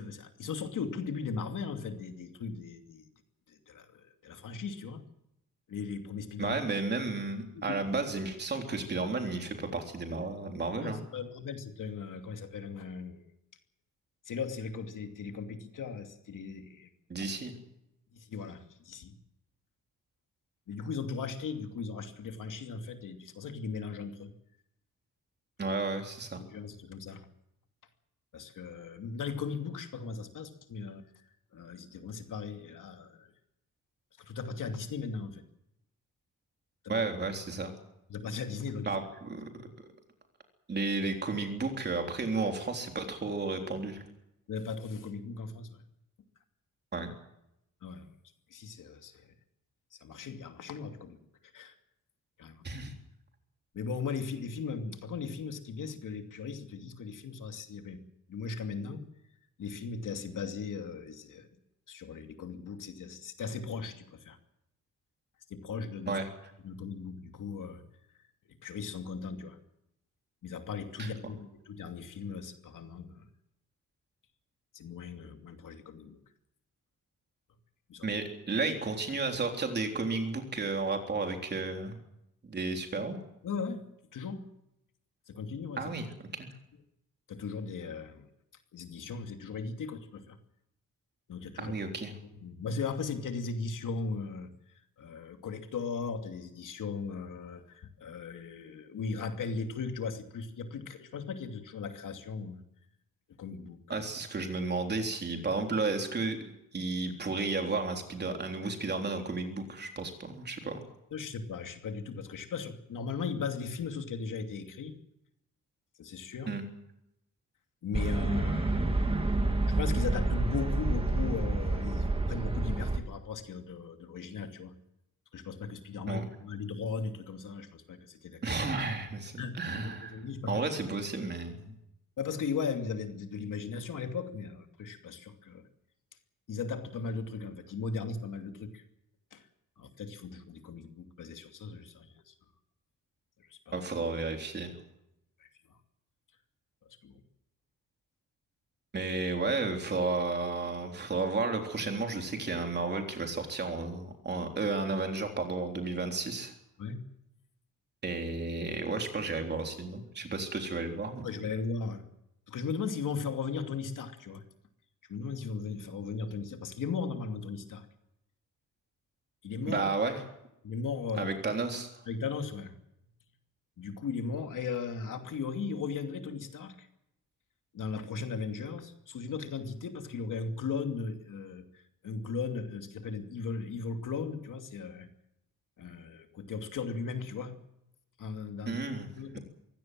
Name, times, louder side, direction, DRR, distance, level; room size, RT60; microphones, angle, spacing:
voice 1, 0.0-3.0 3.5-5.0 5.7-6.6 7.5-7.8 10.8-13.2 14.2-16.9 18.1-19.1 20.7-24.3 26.3-27.3 28.3-31.0 31.5-33.3 34.2-35.4 36.8-37.0 38.1-38.9 39.6-39.7 44.5-45.8 47.8-48.1 48.5-49.3 50.0-51.2 51.5-51.7 52.4-52.7 53.7-58.0 58.3-59.1 59.6-61.5 61.9-64.4 65.5-66.2 66.6-67.8 68.6-69.6 70.4-73.3 74.7-76.2 77.9-78.1 83.4-83.8 84.1-84.5 85.3-85.9 87.3-88.3 88.7-90.4 91.3-91.7 92.3-94.5 95.0-102.6 103.4-104.0 111.1-115.0 116.0-116.5 117.8-118.9 119.7-124.7 125.3-128.6 129.4-130.6 132.2-135.7 136.5-138.8 139.3-139.4 139.8-142.3 143.4-143.7 145.4-145.8 147.0-147.2 156.8-157.0 161.2-162.0 162.5-164.4 165.1-167.9 169.4-169.9 170.6-171.4 172.1-172.7 173.8-176.9 177.7-185.1 185.8-187.6 188.2-188.8 189.2-189.4, left 5 dB, 75° left, 7 dB, 2.7 m, -37 dB
voice 2, 6.4-11.0 17.1-17.5 25.6-26.4 36.9-37.7 38.9-39.4 40.7-44.0 46.9-47.1 52.6-52.9 66.1-66.3 71.0-71.1 78.0-82.0 82.4-83.2 85.8-86.1 86.4-86.5 91.6-92.1 103.9-110.8 116.5-116.6 126.1-126.3 128.4-130.2 130.5-131.7 143.7-144.7 148.9-156.5 158.0-161.3 169.7-170.2 171.2-171.9 188.7-189.1 189.3-189.4, right 3 dB, 30° right, 4 dB, 3.7 m, -33 dB
sound 1, 117.9-123.0, right 2 dB, 15° right, 2.0 m, -29 dB
24.0 x 16.5 x 7.6 m, 0.83 s
wide cardioid pair, 180°, 32 cm